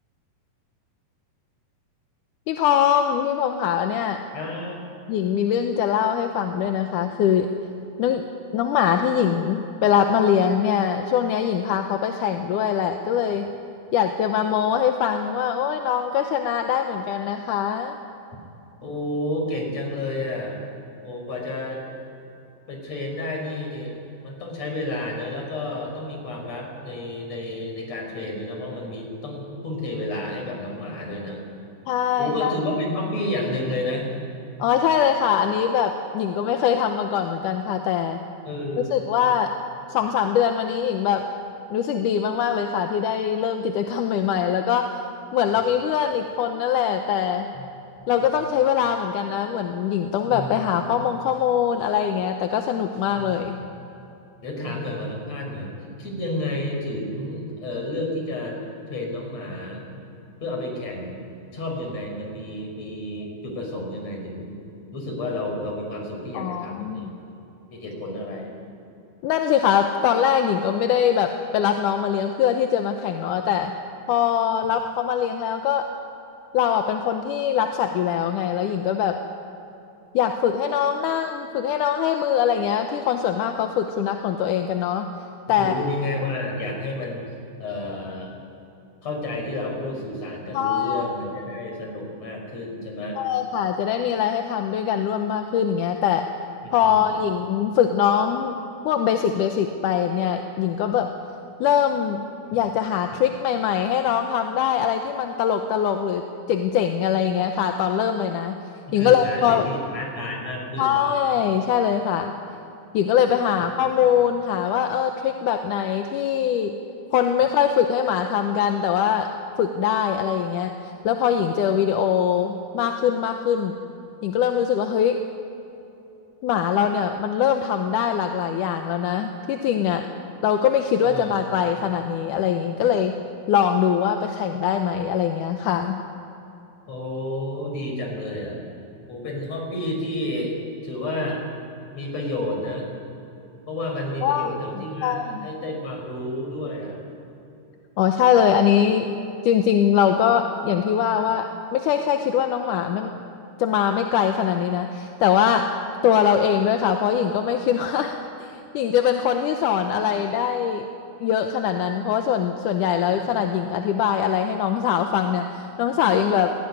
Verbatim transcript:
พี่พงษ์พี่พงษ์ค่ะเนี่ยครับหญิงมีเรื่องจะเล่าให้ฟังด้วยนะคะคือน้องน้องหมาที่หญิงไปรับมาเลี้ยงเนี่ยช่วงเนี้ยหญิงพาเขาไปแข่งด้วยแหละก็เลยอยากจะมาโม้ให้ฟังว่าโอ้ยน้องก็ชนะได้เหมือนกันนะคะโอ้เก่งจังเลยอ่ะโอ้กว่าจะไปเทรนได้นี่มันต้องใช้เวลานะแล้วก็ต้องมีความรักในในในการเทรนด้วยนะเพราะมันมีต้องทุ่มเทเวลาให้กับน้องหมาด้วยนะใช่โอ้ก็ใช่ถือว่าเป็นฮ็อบบี้อย่างหนึ่งเลยนะอ๋อใช่เลยค่ะอันนี้แบบหญิงก็ไม่เคยทำมาก่อนเหมือนกันค่ะแต่เรู้สึกออว่าสองสามเดือนมานี้หญิงแบบรู้สึกดีมากๆเลยค่ะที่ได้เริ่มกิจกรรมใหม่ๆแล้วก็เหมือนเรามีเพื่อนอีกคนนั่นแหละแต่เราก็ต้องใช้เวลาเหมือนกันนะเหมือนหญิงต้องแบบไปหาข้อมูลข้อมูลอะไรอย่างเงี้ยแต่ก็สนุกมากเลยเดี๋ยวถามหน่อยขอสัมภาษณ์หน่อยคิดยังไงถึงเอ่อเลือกที่จะเทรนน้องหมาเพื่อเอาไปแข่งชอบยังไงมันมีมีจุดประสงค์ยังไงถึงรู้สึกว่าเราเรามีความสุขที่อ๋อ อยากจะทำตรงนี้มีเหตุผลอะไร นั่นสิคะตอนแรกหญิงก็ไม่ได้แบบไปรับน้องมาเลี้ยงเพื่อที่จะมาแข่งเนาะแต่พอรับเขามาเลี้ยงแล้วก็เราอ่ะเป็นคนที่รักสัตว์อยู่แล้วไงแล้วหญิงก็แบบอยากฝึกให้น้องนั่งฝึกให้น้องให้มืออะไรเงี้ยที่คนส่วนมากเขาฝึกสุนัขของตัวเองกันเนาะแต่คือพูดง่ายๆว่าอยากให้มันเอ่อเข้าใจที่เราพูดสื่อสารกันใช่ รู้เรื่องมันจะได้สนุกมากขึ้นใช่ไหมใช่ค่ะจะได้มีอะไรให้ทำด้วยกันร่วมมากขึ้นอย่างเงี้ยแต่พอหญิงฝึกน้องพวกเบสิกเบสิกไปเนี่ยหญิงก็แบบเริ่มอยากจะหาทริคใหม่ๆให้น้องทำได้อะไรที่มันตลกตลกหรือเจ๋งๆอะไรอย่างเงี้ยค่ะตอนเริ่มเลยนะหญิงก็เลยพอ หาสิ่งที่ท้าทายมากใช่ขึ้นใช่เลยค่ะหญิงก็เลยไปหาข้อมูลหาว่าเออทริคแบบไหนที่คนไม่ค่อยฝึกให้หมาทำกันแต่ว่าฝึกได้อะไรอย่างเงี้ยแล้วพอหญิงเจอวิดีโอมากขึ้นมากขึ้นหญิงก็เริ่มรู้สึกว่าเฮ้ยหมาเราเนี่ยมันเริ่มทำได้หลากหลายอย่างแล้วนะที่จริงเนี่ยเราก็ไม่คิดว่าจะมาไกลขนาดนี้อะไรอย่างงี้ก็เลยลองดูว่าไปแข่งได้ไหมอะไรอย่างเงี้ยค่ะโอ้ดีจังเลยอ่ะโอ้เป็นฮ็อบบี้ที่ถือว่ามีประโยชน์นะเพราะว่ามันมีประโยชน์ทั้งที่ว่าได้ได้ความรู้ด้วยอ่ะอ๋อใช่เลยอันนี้จริงๆเราก็อย่างที่ว่าว่าไม่ใช่แค่คิดว่าน้องหมามันจะมาไม่ไกลขนาดนี้นะแต่ว่าตัวเราเองด้วยค่ะเพราะหญิงก็ไม่คิดว่าหญิงจะเป็นคนที่สอนอะไรได้เยอะขนาดนั้นเพราะว่าส่วนส่วนใหญ่แล้วขนาดหญิงอธิบายอะไรให้น้องสาวฟังเนี่ยน้องสาวยังแบบ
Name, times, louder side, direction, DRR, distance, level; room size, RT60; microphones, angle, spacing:
voice 1, 2.5-4.2 5.1-7.5 8.0-8.2 8.5-13.5 13.9-18.0 31.9-32.5 34.6-38.2 38.9-39.5 39.9-41.3 41.7-44.9 45.3-47.5 48.1-53.6 66.3-67.1 69.2-73.7 74.1-75.9 76.5-79.2 80.1-85.1 85.5-85.8 90.5-91.0 93.2-96.3 96.7-98.6 98.8-101.1 101.6-102.2 102.5-106.2 106.5-108.6 108.9-109.7 110.8-112.3 112.9-116.7 117.1-119.3 119.6-120.7 121.0-123.8 124.2-125.2 126.4-130.1 130.4-133.2 133.5-136.0 144.2-144.5 145.0-145.5 148.0-149.2 149.4-153.1 153.6-155.7 156.0-160.8 161.2-166.5, left 9 dB, 70° left, 5 dB, 2.2 m, -22 dB
voice 2, 4.3-4.8 18.8-20.6 21.0-21.8 22.7-24.0 24.2-31.4 32.2-34.1 38.5-39.1 47.5-47.6 48.2-48.4 50.2-50.8 53.1-53.4 54.4-55.7 56.0-58.6 58.9-59.9 60.4-61.2 61.5-64.6 64.9-67.1 67.7-68.6 85.6-87.3 87.6-88.3 89.0-93.2 96.6-97.1 108.9-111.0 113.6-113.7 131.0-131.5 136.9-138.6 139.1-140.6 140.8-141.4 141.9-142.9 143.7-147.0 148.4-148.5, left 1 dB, 45° left, 1 dB, 5.6 m, -30 dB
23.5 x 17.0 x 9.7 m, 2.8 s
omnidirectional pair, 4.1 m